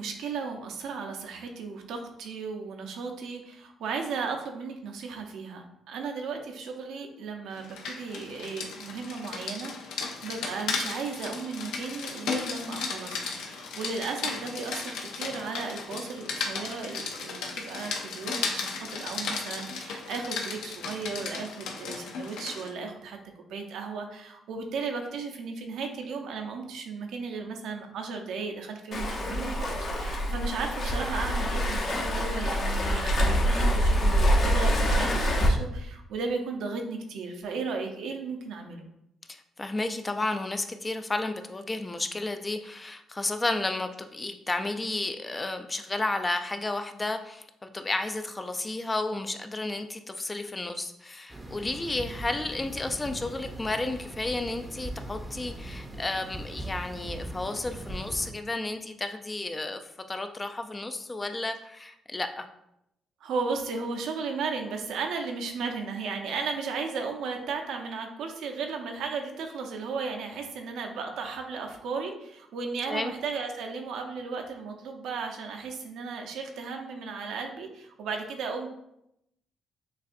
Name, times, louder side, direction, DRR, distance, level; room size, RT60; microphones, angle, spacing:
voice 1, 0.0-38.8 63.2-78.7, right 4 dB, 80° right, 3 dB, 0.6 m, -35 dB
Rain, 7.6-22.7, left 4 dB, 85° left, 0.6 m, -35 dB
Waves surf, 28.9-35.5, equal, 50° left, 0.9 m, -25 dB
voice 2, 39.3-59.8 60.1-62.5 72.9-73.1, left 2 dB, 20° left, 8 dB, 0.4 m, -32 dB
sound 1, 51.3-58.3, right 1 dB, 20° right, 0.6 m, -40 dB
6.4 x 2.4 x 2.6 m, 0.81 s
cardioid pair, 90°, 0 cm